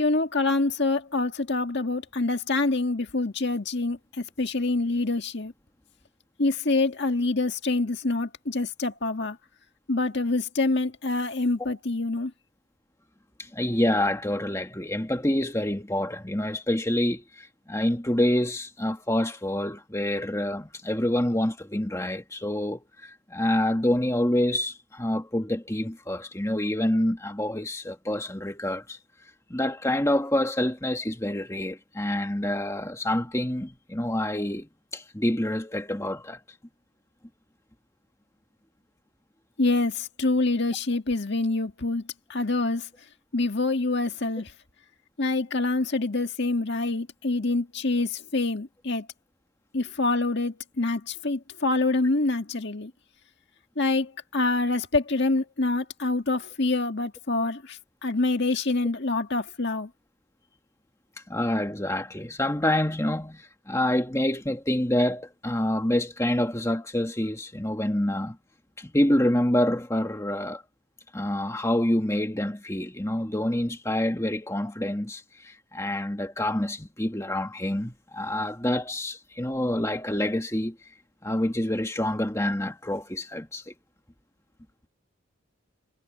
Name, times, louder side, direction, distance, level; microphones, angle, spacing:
voice 1, 0.0-5.5 6.4-9.4 9.9-12.3 39.6-42.0 42.3-42.9 43.3-44.5 45.2-49.1 49.7-52.9 53.8-59.9, left 2 dB, 50° left, 1.9 m, -26 dB
voice 2, 13.4-29.0 29.5-36.4 61.3-68.4 68.8-70.6 71.1-80.8 81.2-83.7, left 1 dB, 15° left, 1.7 m, -27 dB
head